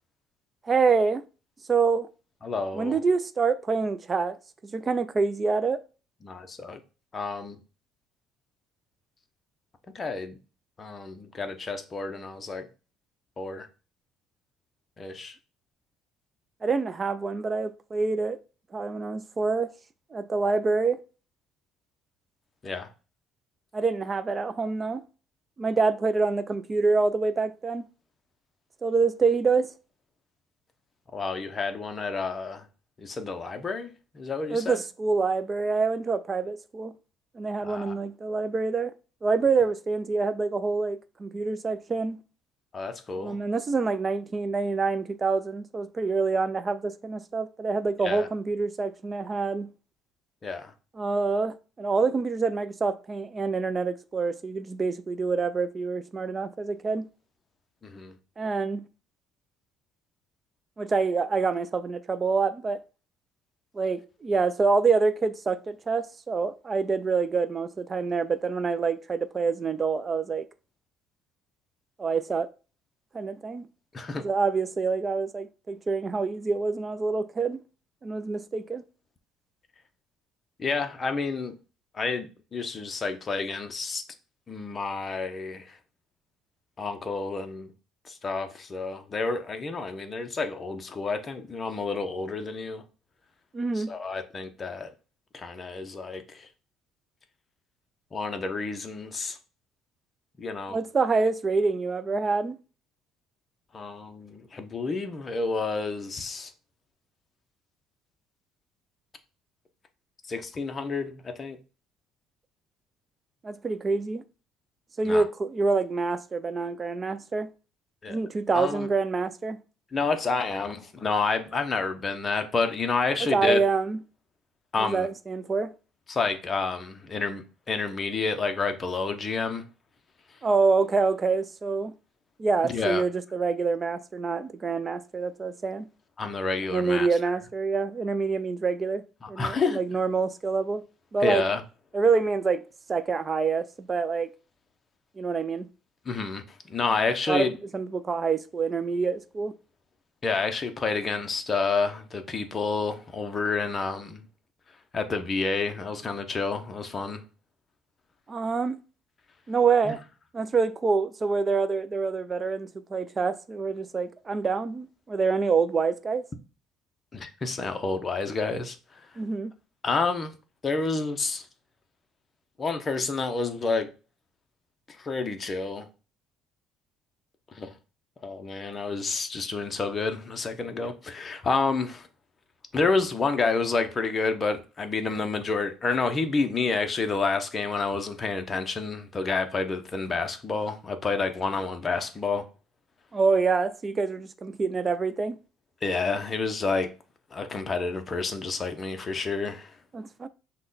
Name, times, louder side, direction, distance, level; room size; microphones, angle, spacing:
voice 1, 0.7-1.2 1.7-2.1 2.7-4.4 4.6-5.8 16.6-18.4 18.7-19.7 20.1-21.0 23.7-25.0 25.6-27.9 28.8-29.7 34.5-36.9 37.3-38.9 39.2-42.2 43.2-49.7 51.0-57.1 58.4-58.8 60.8-62.8 63.7-70.5 72.0-72.5 73.1-73.7 74.2-77.6 78.0-78.8 93.5-93.9 100.7-102.6 113.4-114.2 115.0-117.5 118.1-119.6 123.3-124.0 124.8-125.7 130.4-131.9 132.4-135.9 136.7-140.8 141.1-141.4 141.9-142.6 142.9-144.3 145.2-145.7 147.3-147.5 147.7-149.5 158.3-158.8 159.5-160.0 160.3-166.2 169.2-169.5 193.1-195.4 199.9-200.3, right 4 dB, 25° right, 0.3 m, -26 dB
voice 2, 2.4-3.0 6.2-6.8 7.1-7.6 9.9-10.4 10.8-12.7 13.4-13.7 15.0-15.3 22.6-22.9 31.1-32.7 33.0-34.8 37.6-37.9 42.7-43.4 48.0-48.3 50.4-50.7 57.8-58.1 73.9-74.2 80.6-81.5 81.9-84.0 84.5-85.8 86.8-87.7 88.1-92.8 93.7-94.9 95.3-96.5 98.1-99.4 100.4-100.8 103.7-106.5 110.3-111.6 115.0-115.3 118.0-118.2 118.5-118.9 119.9-123.6 124.7-125.1 126.1-129.6 132.6-133.0 136.2-137.1 139.2-139.8 141.2-141.6 146.1-147.6 150.2-154.3 154.9-157.2 159.9-160.0 167.1-168.8 169.8-170.3 170.6-171.5 172.6-173.9 175.0-175.9 177.5-177.7 178.2-182.1 182.7-192.5 195.8-196.9 197.3-199.8, left 4 dB, 25° left, 0.6 m, -29 dB
5.9 x 2.2 x 3.9 m
cardioid pair, 150°, 0 cm